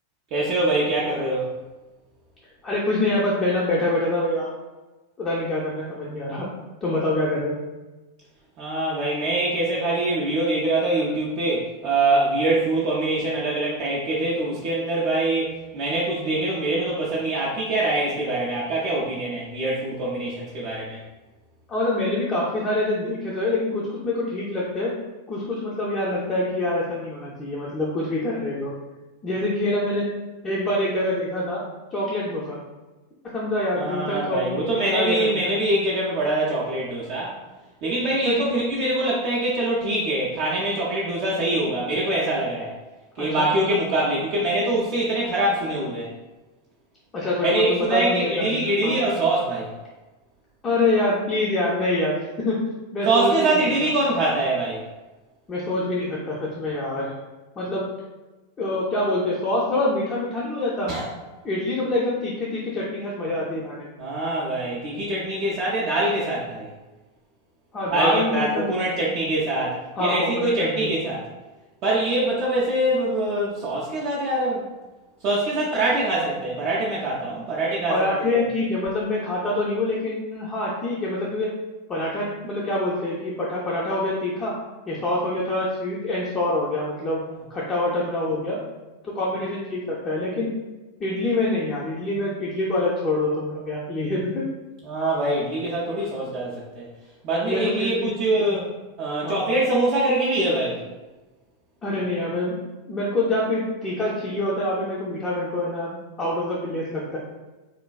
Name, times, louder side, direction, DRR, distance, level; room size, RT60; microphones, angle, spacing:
voice 1, 0.3-1.6 8.6-21.0 33.7-37.3 37.8-42.7 43.2-46.1 47.4-49.7 53.0-54.8 60.9-61.1 64.0-66.7 67.9-71.2 71.8-74.7 75.2-78.4 94.8-96.9 97.2-98.7 99.0-100.8, right 2 dB, 40° right, -6 dB, 0.5 m, -24 dB
voice 2, 2.6-4.5 5.2-6.5 6.8-7.6 21.7-24.9 25.3-28.7 29.2-30.1 30.4-31.6 31.9-32.6 33.3-34.6 34.9-35.5 38.2-38.4 43.2-43.5 47.1-49.0 50.6-52.6 52.9-53.6 55.5-57.1 57.6-57.8 58.6-60.9 61.4-63.9 67.7-68.7 70.0-70.9 77.9-81.5 81.9-84.5 84.9-87.2 87.5-88.6 89.0-90.6 91.0-94.4 97.4-98.1 98.5-98.6 99.2-99.4 101.8-102.6 102.9-107.2, left 2 dB, 25° left, -6 dB, 0.5 m, -25 dB
3.1 x 2.2 x 2.2 m, 1.1 s
figure-of-eight pair, 90°, 0 cm